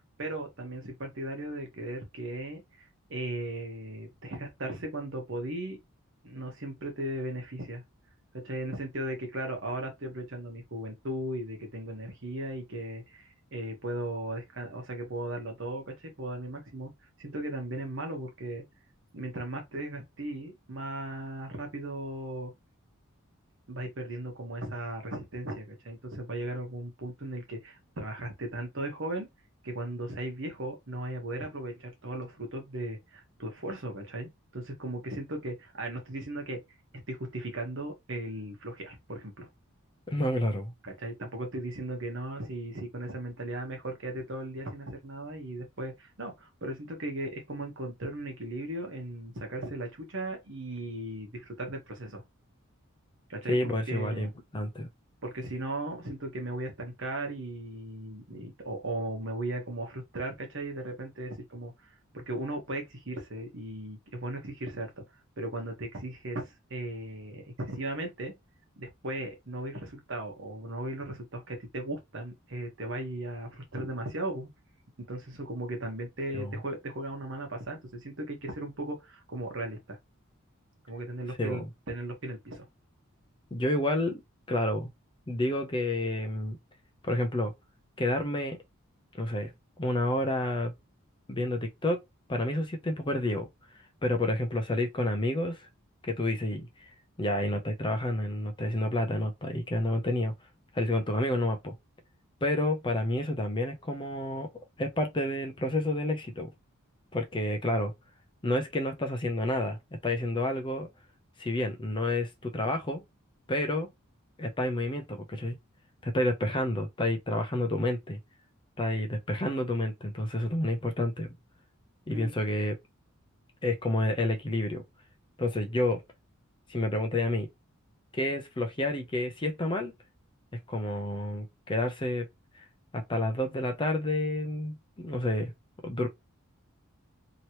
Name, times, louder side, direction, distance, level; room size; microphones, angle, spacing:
voice 1, 0.2-5.8 6.2-7.8 8.4-16.9 17.2-18.6 19.1-22.5 23.7-29.3 29.6-36.6 37.1-39.5 40.8-52.2 53.3-54.3 55.2-64.9 65.4-68.3 68.8-74.5 75.0-80.0 80.9-82.6 122.1-122.3, right 1 dB, 60° right, 1.1 m, -37 dB
voice 2, 40.1-40.7 53.5-54.9 76.4-76.5 81.4-81.7 83.5-84.2 84.5-84.9 85.3-86.6 87.0-87.5 88.0-88.6 89.2-89.5 89.8-90.7 91.3-92.0 92.3-93.5 94.0-95.7 96.0-96.7 97.2-100.3 100.7-101.7 102.4-104.5 104.8-106.5 107.1-107.9 108.4-109.8 110.0-110.9 111.4-113.0 113.5-113.9 114.4-115.6 116.0-118.2 118.8-121.3 122.1-122.8 123.6-124.8 125.4-126.0 126.7-127.5 128.1-129.9 130.7-132.3 132.5-132.6 132.9-135.5 135.8-136.1, left 1 dB, 20° left, 0.6 m, -29 dB
3.1 x 3.0 x 2.8 m
head